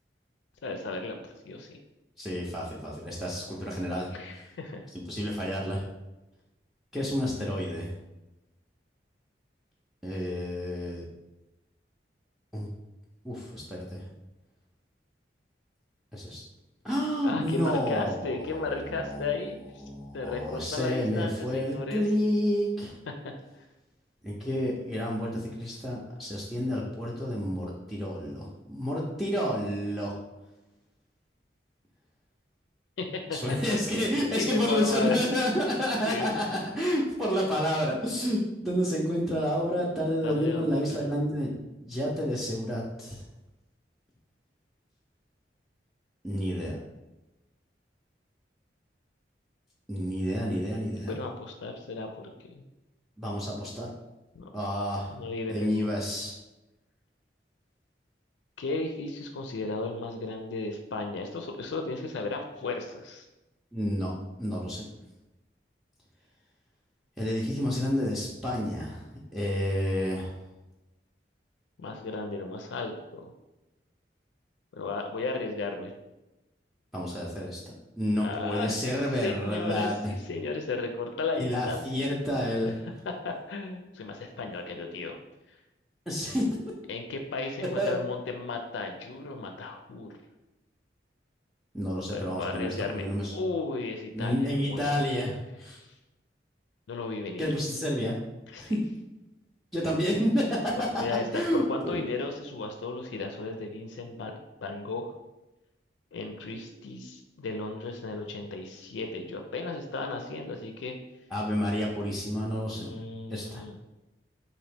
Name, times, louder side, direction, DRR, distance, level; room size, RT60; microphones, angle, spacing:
voice 1, 0.6-1.2 1.5-1.8 4.1-4.8 17.2-19.6 20.1-22.1 23.1-23.3 33.0-33.8 34.4-35.2 36.0-36.3 40.2-41.0 50.9-52.6 54.3-54.5 55.1-55.9 58.6-63.2 71.8-73.3 74.7-75.9 78.2-81.8 82.7-82.8 83.1-85.2 86.9-90.1 92.1-93.0 93.3-95.1 96.9-97.5 98.5-98.8 101.0-104.3 104.6-105.1 106.1-111.0 112.7-113.8, left 3 dB, 85° left, 4 dB, 0.4 m, -34 dB
voice 2, 2.2-4.1 5.1-5.8 6.9-7.9 10.0-11.1 12.5-12.7 13.2-14.0 16.1-16.4 16.8-18.4 18.9-19.2 19.8-22.9 24.2-30.2 33.3-43.2 46.2-46.8 49.9-51.2 53.2-53.9 54.5-55.1 55.5-56.3 63.7-64.1 64.4-64.9 67.2-69.0 69.3-70.3 76.9-80.1 81.3-82.7 86.1-86.5 87.8-88.0 91.7-93.3 94.1-95.8 97.4-98.2 98.6-98.8 99.7-101.0 101.3-102.0 111.3-112.9 113.3-113.6, equal, ahead, -5 dB, 0.4 m, -29 dB
3.9 x 2.7 x 3.4 m, 0.98 s
head